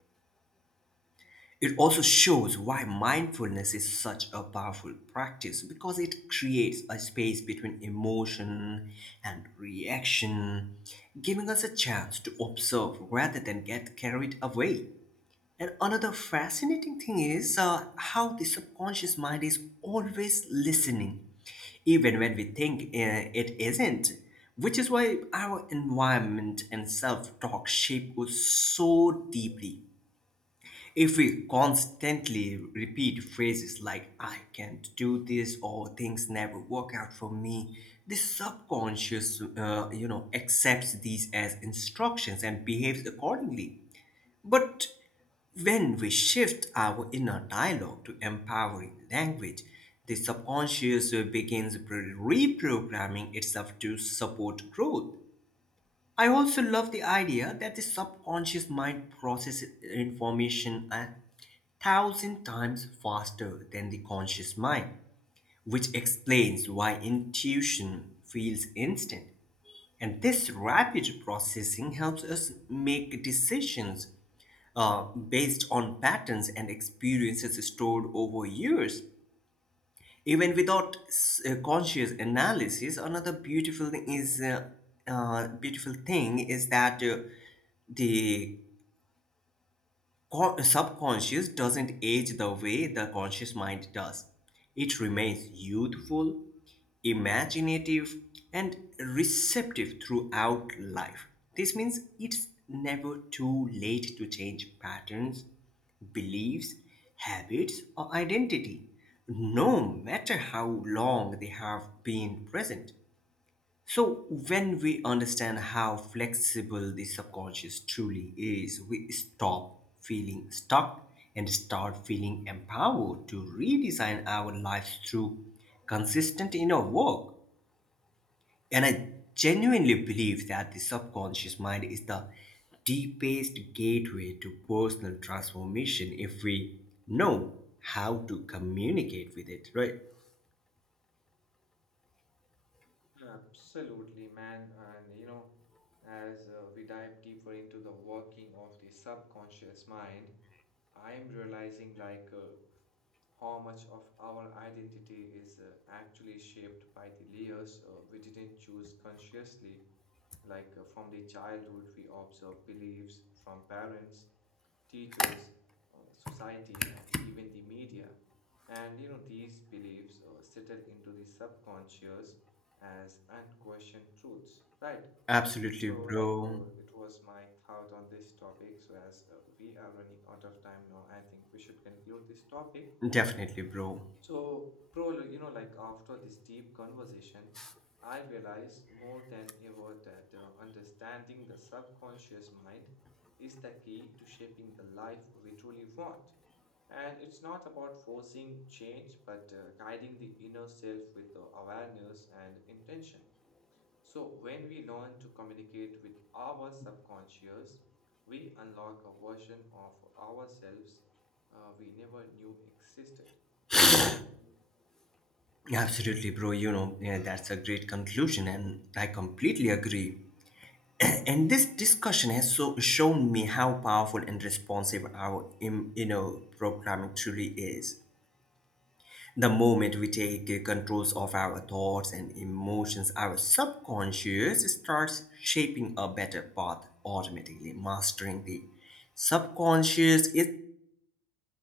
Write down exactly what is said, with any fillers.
It also shows why mindfulness is such a powerful practice because it creates a space between emotion and reaction, giving us a chance to observe rather than get carried away. And another fascinating thing is uh, how the subconscious mind is always listening, even when we think uh, it isn't, which is why our environment and self talk shape us so deeply. If we constantly repeat phrases like, I can't do this or things never work out for me, the subconscious, uh, you know, accepts these as instructions and behaves accordingly. But when we shift our inner dialogue to empowering language, the subconscious begins reprogramming itself to support growth. I also love the idea that the subconscious mind processes information a thousand times faster than the conscious mind, which explains why intuition feels instant. And this rapid processing helps us make decisions uh, based on patterns and experiences stored over years. Even without s- uh, conscious analysis, another beautiful thing is uh, uh, beautiful thing is that uh, the co- subconscious doesn't age the way the conscious mind does. It remains youthful, imaginative, and receptive throughout life. This means it's never too late to change patterns, beliefs, habits, or identity, no matter how long they have been present. So, when we understand how flexible the subconscious truly is, we stop feeling stuck and start feeling empowered to redesign our lives through consistent inner work. And I genuinely believe that the subconscious mind is the deepest gateway to personal transformation if we know how to communicate with it, right? Absolutely, man. And you know, as uh, we dive deeper into the working of the subconscious mind, I am realizing like uh, how much of our identity is uh, actually shaped by the layers uh, we didn't choose consciously. Like uh, from the childhood, we observe beliefs from parents, teachers, uh, society, and even the media. And you know, these beliefs uh, settle into the subconscious as unquestioned truths, right? Absolutely, So, like, bro. uh, it was my thought on this topic. So, as uh, we are running out of time now, I think we should conclude this topic. Definitely, bro. So, bro, like, you know, like after this deep conversation, I realize more than ever that uh, understanding the subconscious mind is the key to shaping the life we truly want. And it's not about forcing change, but uh, guiding the inner self with uh, awareness and intention. So, when we learn to communicate with our subconscious, we unlock a version of ourselves uh, we never knew existed. Absolutely, bro. You know, yeah, that's a great conclusion, and I completely agree. And this discussion has so shown me how powerful and responsive our im- inner programming truly is. The moment we take uh, controls of our thoughts and emotions, our subconscious starts shaping a better path automatically. Mastering the subconscious is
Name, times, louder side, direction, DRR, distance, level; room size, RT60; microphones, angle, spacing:
voice 1, 1.3-14.8 15.6-19.6 19.8-21.1 21.5-24.2 24.6-29.7 30.6-43.7 44.4-44.9 45.6-55.0 56.2-61.1 61.8-64.9 65.7-68.1 68.3-69.2 70.0-74.1 74.8-79.0 80.0-84.6 85.1-87.5 87.9-88.5 90.3-94.2 94.8-96.4 97.0-98.1 98.5-101.3 101.6-105.4 106.1-106.7 107.2-108.8 109.3-112.8 113.9-119.6 120.0-120.9 121.4-125.3 125.9-127.2 128.7-129.0 129.4-132.5 132.9-136.7 137.1-137.5 137.8-139.9 165.2-165.3 175.3-176.6 183.0-184.0 187.6-187.7 213.7-214.2 215.7-220.1 220.6-220.7 221.0-227.9 229.1-236.8 237.0-240.5, left 2 dB, 5° left, 8 dB, 0.4 m, -30 dB
voice 2, 143.2-145.5 146.0-150.3 150.9-152.6 153.4-159.8 160.4-164.2 164.9-165.5 165.9-168.2 168.7-172.4 172.8-175.1 175.9-182.9 183.7-183.9 184.2-184.7 184.9-187.6 188.0-192.9 193.4-196.2 196.9-203.2 204.0-207.8 208.3-211.0 211.5-213.3 213.8-214.2, left 5 dB, 75° left, 6 dB, 0.6 m, -47 dB
5.5 x 3.3 x 2.8 m, 0.65 s
hypercardioid pair, 80°, 7 cm